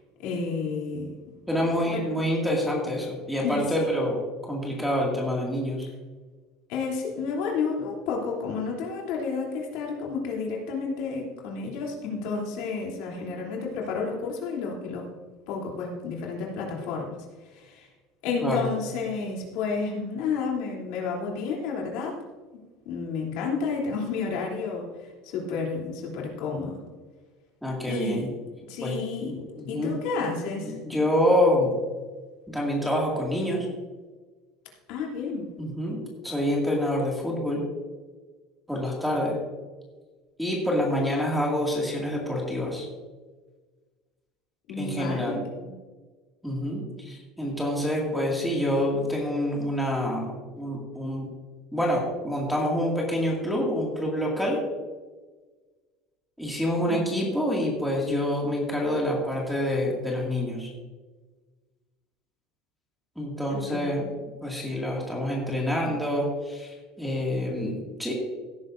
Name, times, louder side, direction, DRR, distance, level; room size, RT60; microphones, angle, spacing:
voice 1, 0.2-1.1 1.6-2.2 3.4-4.1 6.7-15.0 15.5-17.2 17.5-17.9 18.2-22.2 22.8-26.8 27.9-28.3 28.7-29.3 29.7-31.0 34.9-35.5 44.7-45.7 56.9-57.3 63.5-64.1, left 4 dB, 65° left, -2 dB, 3.2 m, -31 dB
voice 2, 1.5-4.2 4.5-5.9 18.4-18.7 27.6-28.2 28.8-29.9 30.6-31.7 32.5-33.7 35.6-37.6 38.7-39.4 40.4-42.9 44.8-45.4 46.4-51.3 51.7-54.6 56.4-60.7 63.2-64.0 64.4-68.1, left 1 dB, ahead, -4 dB, 2.3 m, -27 dB
16.5 x 9.8 x 2.7 m, 1.3 s
cardioid pair, 160°, 0 cm